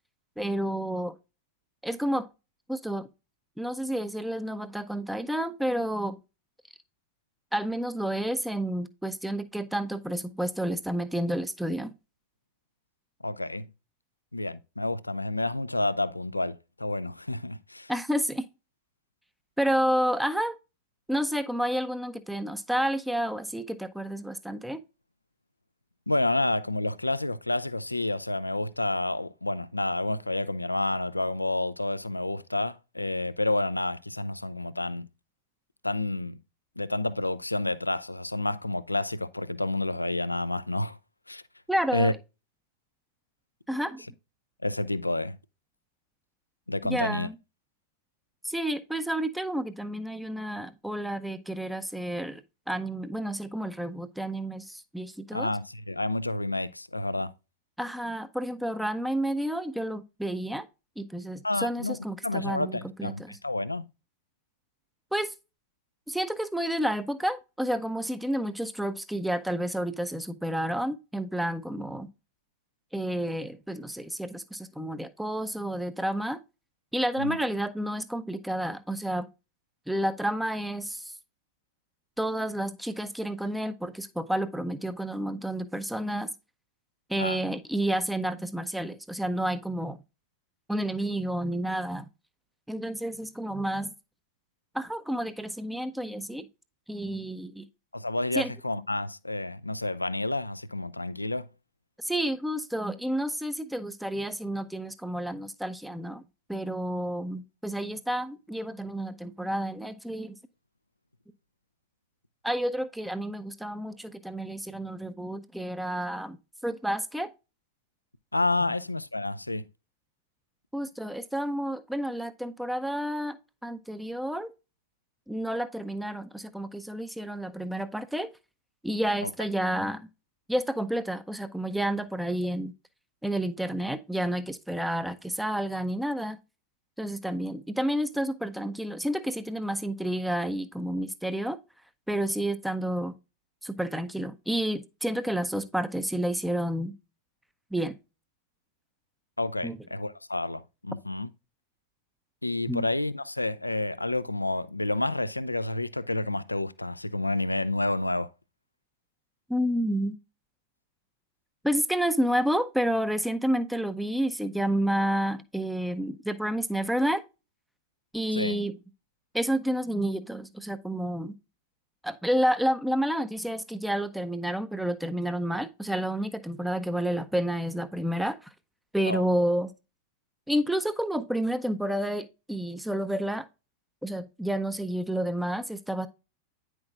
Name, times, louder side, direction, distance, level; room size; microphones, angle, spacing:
voice 1, 0.4-1.2 1.8-2.3 2.7-3.0 3.6-6.2 7.5-11.9 17.9-18.5 19.6-20.6 21.1-24.8 41.7-42.2 43.7-44.0 46.8-47.3 48.4-52.4 52.7-55.5 57.8-60.7 61.0-63.4 65.1-65.3 66.1-72.1 72.9-76.4 76.9-79.3 79.9-81.2 82.2-86.3 87.1-90.0 90.7-92.1 92.7-93.9 94.7-96.5 96.9-97.6 98.3-98.5 102.0-106.2 106.5-110.4 112.4-116.4 116.6-117.3 120.7-123.4 123.6-124.5 125.3-128.3 128.8-130.1 130.5-132.7 133.2-136.4 137.0-141.6 142.1-143.1 143.6-147.0 147.7-148.0 149.6-149.8 152.7-152.8 159.5-160.2 161.6-167.2 168.1-168.7 169.3-171.3 172.0-178.5 178.9-179.7 180.5-183.5 184.0-186.1, right 1 dB, ahead, 0.6 m, -30 dB
voice 2, 13.2-13.6 14.3-17.9 26.1-35.1 35.8-36.3 36.8-41.0 41.3-41.4 41.9-42.1 44.6-45.4 46.7-47.3 55.3-57.3 61.4-62.0 62.2-63.9 77.2-77.4 87.2-87.4 97.9-101.5 118.3-119.6 129.2-129.3 149.4-151.3 152.4-158.3 168.3-168.6 179.1-179.2, left 2 dB, 85° left, 0.4 m, -29 dB
9.5 x 6.0 x 2.4 m
figure-of-eight pair, 90°, 0 cm